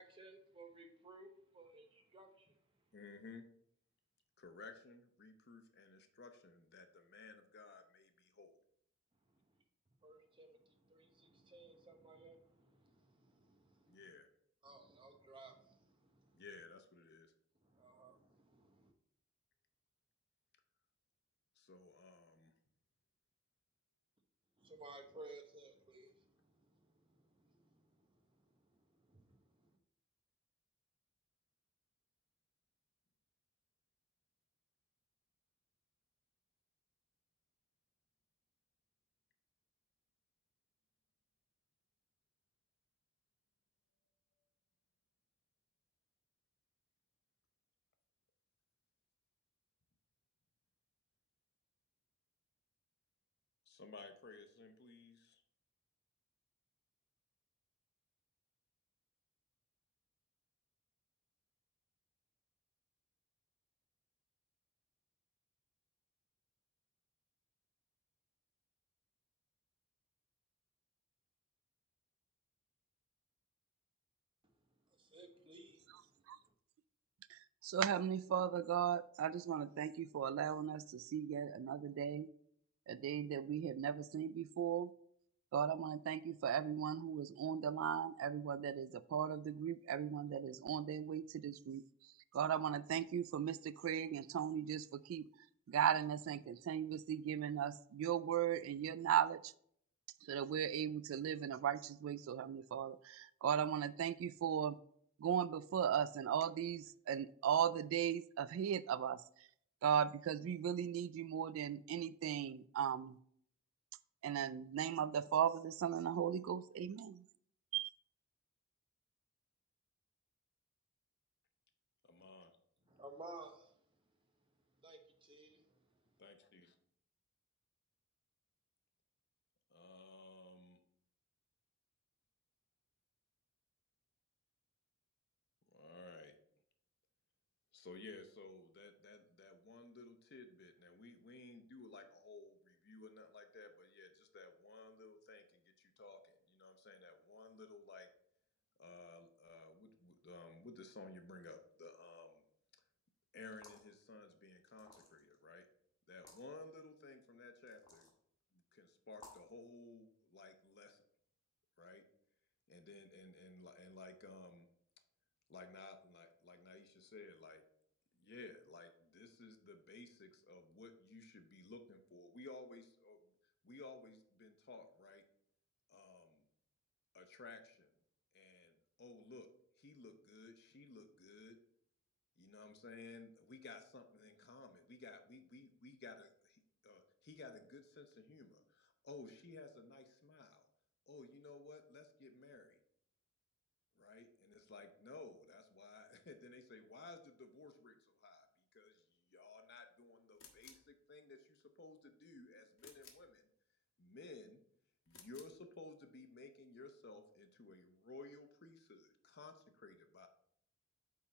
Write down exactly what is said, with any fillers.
Correction, for reproof, for instruction. Mm-hmm. Correction, reproof, and instruction, that the man of God may be whole. First Timothy three sixteen, something like that. Yeah. Oh, no drop. Yeah, that's what it is. Uh-huh. So, um. Somebody pray us in, please. Somebody pray us in, please. I said, please. So, Heavenly Father God, I just want to thank you for allowing us to see yet another day. A day that we have never seen before. God, I want to thank you for everyone who is on the line, everyone that is a part of the group, everyone that is on their way to this group. God, I want to thank you for Mister Craig and Tony just for keep guiding us and continuously giving us your word and your knowledge so that we're able to live in a righteous way. So, Heavenly Father, God, I want to thank you for going before us and all these and all the days ahead of us. God, because we really need you more than anything. Um, in the name of the Father, the Son, and the Holy Ghost. Amen. Amen. Amen. Thank you, T. Thanks, T. Um. All right. So yeah, so that that that one little tidbit. Now we we ain't do like a whole review or nothing like that, but yeah, just that one little thing can get you talking. You know what I'm saying? That one little like uh uh what um what the song you bring up, the um Aaron and his sons being consecrated, right? That one little thing from that chapter can spark the whole like lesson, right? And then and and and like um. Like not like like Naisha said, like, yeah, like this is the basics of what you should be looking for. We always uh, we always been taught, right? Um, attraction and oh look, he looked good, she looked good. You know what I'm saying? We got something in common. We got we we we got a uh, he got a good sense of humor. Oh, she has a nice smile. Oh, you know what? Let's get married. Right? And it's like, no, that's why. Then they say, why is the divorce rate so high? Because y'all not doing the basic thing that you're supposed to do as men and women. Men, you're supposed to be making yourself into a royal priesthood, consecrated by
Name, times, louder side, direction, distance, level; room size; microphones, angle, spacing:
voice 1, 0.0-2.6 10.0-14.0 14.6-16.4 17.6-18.9 24.6-26.6 27.1-28.2 28.6-28.7 28.9-29.7 75.0-76.1 122.9-123.8 124.8-125.7, right 2 dB, 25° right, 0.9 m, -58 dB
voice 2, 2.9-3.4 4.4-8.5 13.9-14.3 16.3-17.3 21.6-22.5 53.7-55.4 122.1-122.5 126.2-126.7 129.7-130.8 135.7-136.3 137.7-148.1 148.8-152.4 153.3-155.7 156.1-158.1 158.5-161.1 161.8-162.0 162.7-164.7 165.5-167.6 168.2-173.2 173.6-175.2 175.9-176.4 177.1-177.9 178.3-179.5 179.8-181.6 182.4-190.7 191.1-192.8 194.0-198.5 198.7-199.0 199.3-203.5 204.0-204.6 205.1-210.3, left 3 dB, 55° left, 0.8 m, -56 dB
voice 3, 77.3-82.3 82.9-84.9 85.5-91.8 92.3-95.2 95.7-99.5 100.2-104.8 105.2-109.5 109.8-113.2 114.2-117.2 117.7-117.9, right 9 dB, 80° right, 0.3 m, -37 dB
sound 1, 153.4-153.9 154.8-155.4 156.1-156.4 157.7-158.1 159.1-159.5, left 2 dB, 20° left, 1.6 m, -60 dB
sound 2, 200.4-200.9 202.8-203.3 205.1-205.6, left 6 dB, 85° left, 1.1 m, -60 dB
8.7 x 3.7 x 4.1 m
head